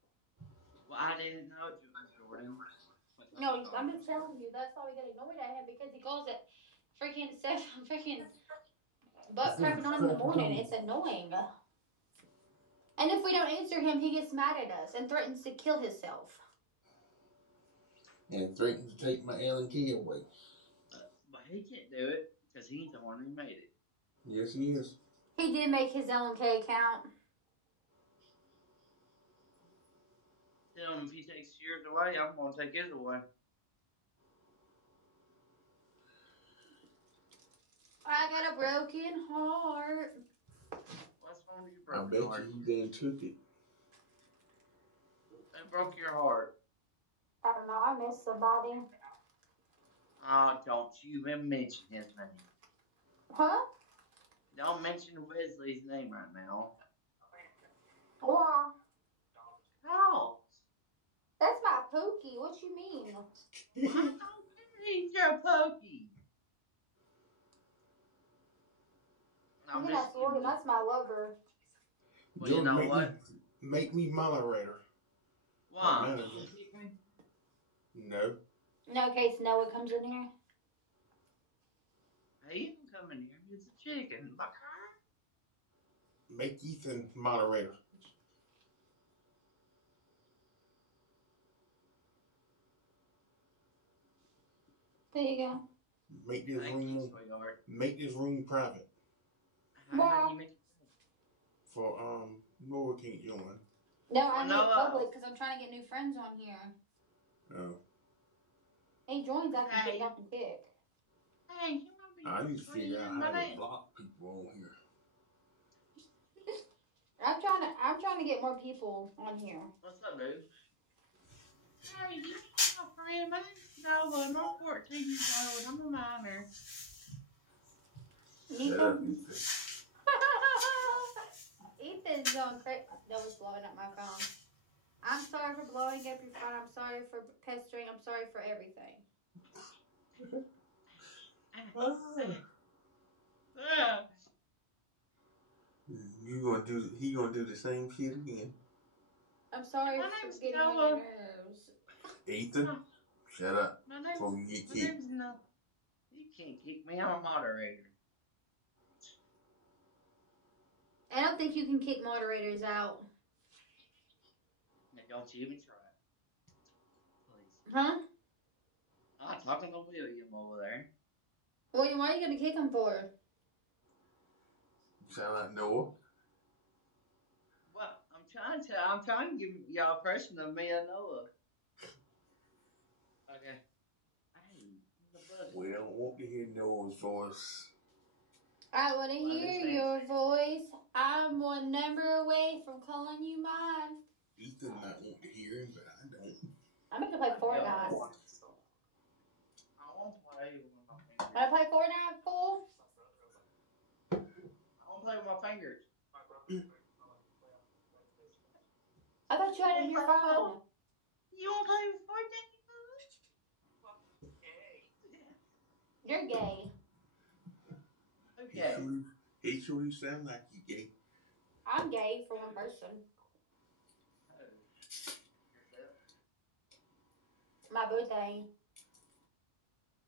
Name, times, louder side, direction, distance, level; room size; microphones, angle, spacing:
voice 1, 0.9-1.7 2.2-2.6 3.3-3.9 20.9-21.0 21.3-22.2 22.5-23.6 30.8-33.2 41.2-42.4 45.5-46.5 50.2-52.4 54.6-56.7 59.8-60.4 63.9-64.3 64.6-66.1 69.7-70.5 72.4-73.1 75.7-76.9 82.4-84.9 96.5-97.5 99.9-100.4 104.3-105.0 109.7-110.1 111.5-113.6 119.8-120.4 121.9-122.5 122.7-126.5 140.9-141.0 141.5-141.7 142.2-142.4 143.5-144.0 149.9-151.0 152.6-152.8 153.9-154.3 154.7-155.4 156.1-157.9 159.0-159.1 164.9-165.8 167.3-167.4 169.2-170.9 177.7-181.3 183.3-183.6 184.4-184.8 185.3-185.8 189.2-189.8 197.5-198.1 199.8-200.7 204.9-205.8 209.7-210.5 211.3-212.4 212.7-213.0 215.1-215.2 218.4-218.9 224.3-224.6 225.7-225.9, left 1 dB, 15° left, 0.7 m, -37 dB
voice 2, 2.5-2.9 3.4-3.5 9.6-10.7 16.9-17.0 18.3-20.7 24.2-24.9 36.1-36.8 38.3-38.4 41.9-43.3 63.5-64.1 72.1-73.1 73.6-74.8 75.8-76.4 77.9-78.3 86.3-87.8 96.1-97.1 97.7-98.8 101.7-103.6 107.5-107.8 112.2-114.8 121.3-121.5 121.9-122.0 124.4-124.5 128.5-129.4 131.6-131.7 139.5-139.8 140.2-140.4 141.0-141.3 141.7-142.5 145.9-148.5 151.9-152.7 153.3-153.7 154.2-154.9 175.1-175.9 181.8-181.9 185.2-187.7 194.4-196.3 197.8-198.0 200.9-201.3 204.1-204.5 206.5-206.6 216.3-216.5 217.6-217.8 218.2-219.0 219.4-220.9 224.9-225.2, right 1 dB, 20° right, 0.9 m, -37 dB
voice 3, 3.4-6.4 7.0-8.6 9.2-11.6 13.0-16.5 25.4-27.0 38.0-40.1 40.9-41.0 45.3-45.4 47.4-49.2 53.3-53.7 57.3-57.4 58.2-58.7 59.4-59.5 61.4-63.2 69.7-71.3 78.9-80.3 95.1-95.6 99.9-100.3 104.1-106.7 109.1-110.6 116.5-116.6 117.2-119.7 128.5-129.1 130.1-131.3 131.8-132.8 133.1-134.2 135.0-138.9 149.5-150.0 150.4-151.5 152.0-152.1 161.1-163.1 167.7-168.0 171.7-173.1 188.7-190.6 190.9-194.0 194.6-194.9 196.9-197.9 201.3-202.6 206.1-206.4 209.3-210.4 213.8-213.9 214.4-214.8 216.0-216.7 221.7-223.0 227.7-228.4, right 4 dB, 50° right, 1.3 m, -34 dB
sound 1, 121.3-121.4 121.8-122.0 122.2-122.8 123.6-124.4 124.9-127.2 127.7-128.8 129.3-129.8 130.2-131.5 132.1-132.6 133.1-133.4 134.0-134.4 135.1-135.3 135.6-136.5 136.8-136.9, left 3 dB, 65° left, 1.8 m, -40 dB
5.5 x 2.7 x 2.8 m
omnidirectional pair, 1.2 m